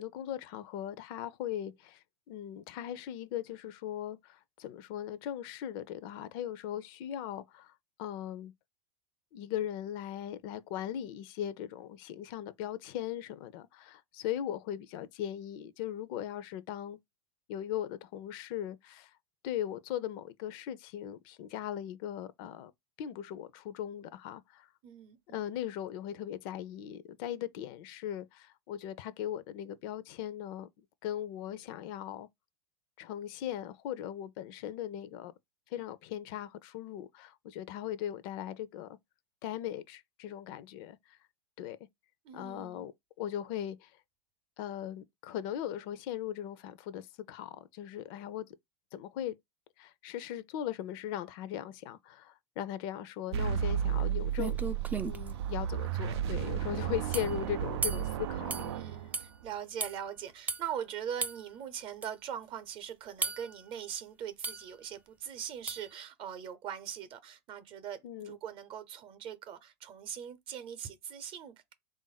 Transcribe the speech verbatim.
的工作场合，它会嗯，它还是一个就是说，怎么说呢，正式的这个哈，它有时候需要，嗯，一个人来来管理一些这种形象的标签什么的。所以我会比较建议，就如果要是当有一个我的同事，对我做的某一个事情评价了一个，呃，并不是我初衷的哈，嗯。呃，那个时候我就会特别在意。在意的点是，我觉得他给我的那个标签呢，跟我想要呈现，或者我本身的那个非常有偏差和出入，我觉得它会对我带来这个 damage 这种感觉。对，呃，嗯。我就会，呃，可能有的时候陷入这种反复的思考，就是，哎呀，我怎怎么会是是做了什么事让他这样想，让他这样说，那我现在想要扭正，嗯，要怎么做？对，有时候就会陷入这种这种思考。嗯，了解了解。那我觉得你目前的状况，其实可能跟你内心对自己有一些不自信是，呃，有关系的。那觉得如嗯。果能够从这个重新建立起自信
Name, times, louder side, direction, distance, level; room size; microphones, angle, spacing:
voice 1, 0.0-7.7 8.0-8.5 9.3-17.0 17.5-19.1 19.4-22.7 23.0-24.7 25.3-30.7 31.0-32.3 33.0-35.3 35.7-38.9 39.4-41.2 41.6-41.8 42.3-42.9 43.2-43.9 44.6-48.5 48.9-49.3 49.8-54.6 55.0-58.7 68.0-68.4, left 11 dB, 55° left, 0.5 m, -39 dB
voice 2, 24.8-25.5 42.2-42.9 58.4-71.7, right 9 dB, 40° right, 0.7 m, -42 dB
sound 1, 53.3-59.5, right 9 dB, 75° right, 0.4 m, -33 dB
Metal clink sound, 54.0-54.1 54.4-55.3 57.1-57.4 57.8-58.1 58.5-58.7 59.1-59.3 59.8-60.0 60.5-60.6 61.2-61.4 62.0-62.1 63.2-63.5 64.4-64.7 65.7-65.9, right 4 dB, 10° right, 0.4 m, -35 dB
3.6 x 2.5 x 3.9 m
hypercardioid pair, 110°, 14 cm